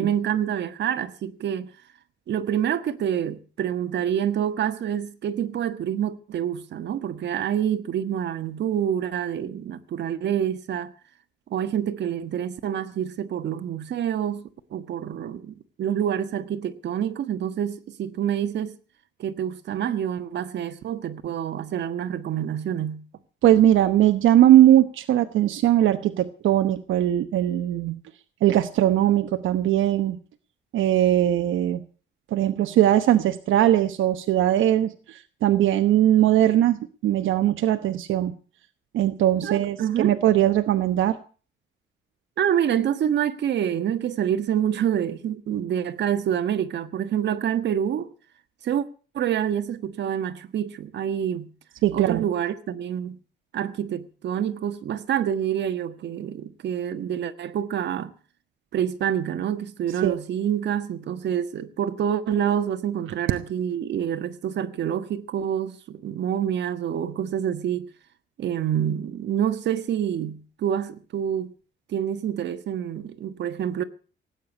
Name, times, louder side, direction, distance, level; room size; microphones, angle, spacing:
voice 1, 0.0-1.7 2.3-10.9 11.5-18.8 19.2-23.0 39.4-40.1 42.4-48.1 48.6-48.8 49.1-51.5 51.9-53.2 53.5-58.1 58.7-67.9 68.4-71.5 71.9-73.8, right 9 dB, 60° right, 1.5 m, -27 dB
voice 2, 23.4-28.0 28.4-30.2 30.7-31.8 32.3-38.3 38.9-41.2 51.8-52.2 60.0-60.2, right 12 dB, 80° right, 1.1 m, -20 dB
18.0 x 9.2 x 8.0 m
cardioid pair, 145°, 20 cm